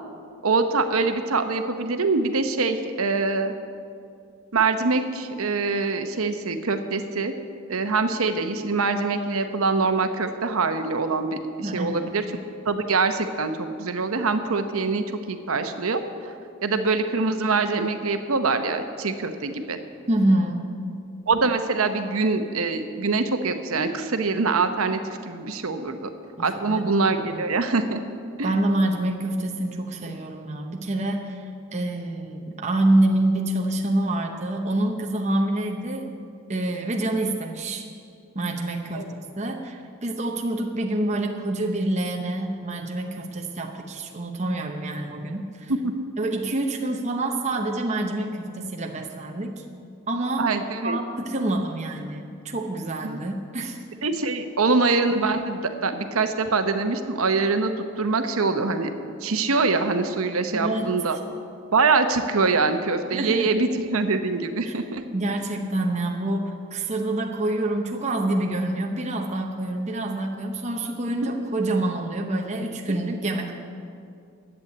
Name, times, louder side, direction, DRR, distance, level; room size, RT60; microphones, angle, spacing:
voice 1, 0.4-3.5 4.5-7.3 7.7-12.2 12.6-16.3 16.6-19.8 21.3-25.0 25.3-26.1 26.4-28.0 28.4-28.5 38.9-39.0 45.7-45.8 50.4-51.0 53.0-53.2 54.0-58.9 59.2-61.2 61.7-65.0, right 4 dB, 80° right, 8 dB, 0.9 m, -24 dB
voice 2, 11.6-12.1 20.1-20.6 26.4-26.8 27.1-27.3 28.4-31.4 31.7-36.1 36.5-37.9 38.3-39.0 39.4-45.7 46.2-49.6 50.1-50.5 50.8-53.8 60.5-60.9 63.1-63.5 64.7-64.8 65.1-73.5, right 1 dB, 30° right, 2 dB, 0.8 m, -26 dB
11.5 x 8.1 x 8.5 m, 2.4 s
head